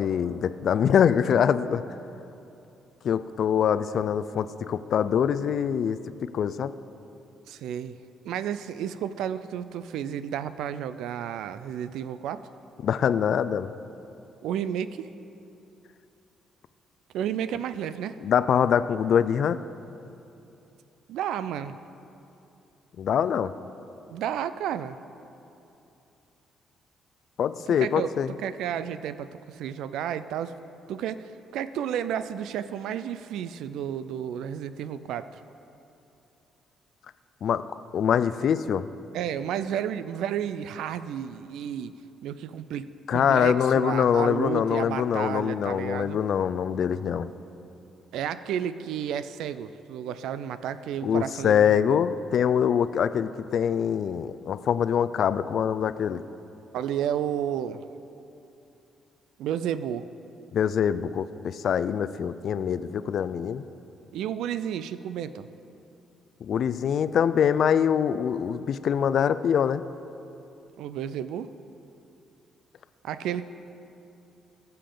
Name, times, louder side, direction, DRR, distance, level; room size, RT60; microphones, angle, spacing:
voice 1, 0.0-1.8 3.0-6.7 12.8-13.7 18.2-19.6 23.0-23.5 27.4-28.3 37.4-37.6 37.9-38.8 43.1-47.3 51.0-56.2 60.5-63.6 66.4-69.8, left 8 dB, 65° left, 13 dB, 0.4 m, -24 dB
voice 2, 7.5-8.0 8.2-12.5 14.4-15.1 17.1-18.2 21.1-21.7 24.1-25.0 27.7-28.1 28.4-30.5 30.9-35.4 39.1-41.9 42.2-46.2 48.1-51.8 56.7-57.8 59.4-60.1 64.1-65.5 70.8-71.5 73.0-73.4, right 9 dB, 85° right, 13 dB, 0.4 m, -32 dB
19.5 x 6.7 x 3.9 m, 2.8 s
cardioid pair, 90°, 0 cm